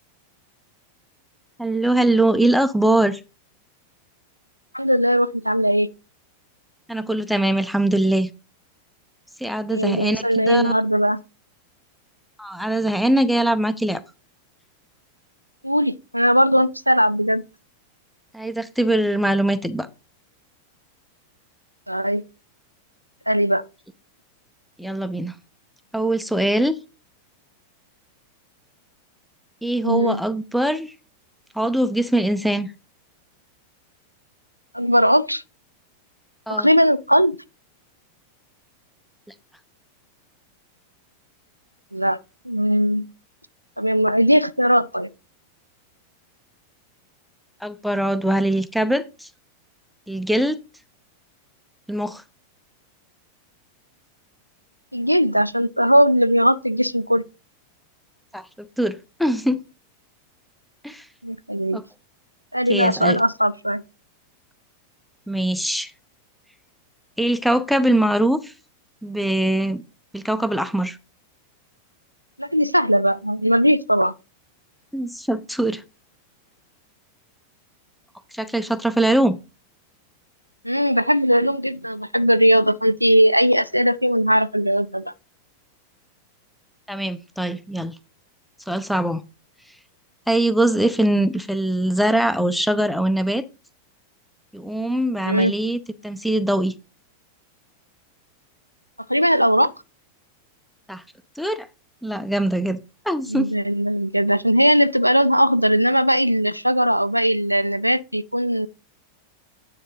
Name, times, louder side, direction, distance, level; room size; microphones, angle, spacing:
voice 1, 1.6-3.2 6.9-8.3 9.4-10.7 12.4-14.0 18.3-19.9 24.8-25.3 25.9-26.8 29.6-30.9 31.6-32.7 36.5-36.7 47.6-49.3 50.1-50.6 51.9-52.2 58.3-59.6 60.8-61.0 61.7-61.8 62.7-63.2 65.3-65.9 67.2-68.5 69.0-69.8 70.1-71.0 74.9-75.8 78.3-79.4 86.9-87.9 88.7-89.2 90.3-93.4 94.5-96.7 100.9-101.0 101.4-101.7 102.0-102.8 103.1-103.5, right 1 dB, ahead, 0.6 m, -22 dB
voice 2, 4.7-5.9 9.7-11.2 15.6-17.4 21.9-22.2 23.3-23.6 29.8-30.2 34.7-35.4 36.5-37.4 41.9-42.2 42.4-43.1 43.8-45.1 54.9-57.2 61.2-61.8 62.5-63.8 72.4-74.1 80.6-85.1 95.2-95.6 99.1-99.7 103.3-108.7, equal, 90° right, 0.4 m, -19 dB
9.4 x 3.8 x 5.2 m
figure-of-eight pair, 90°, 0 cm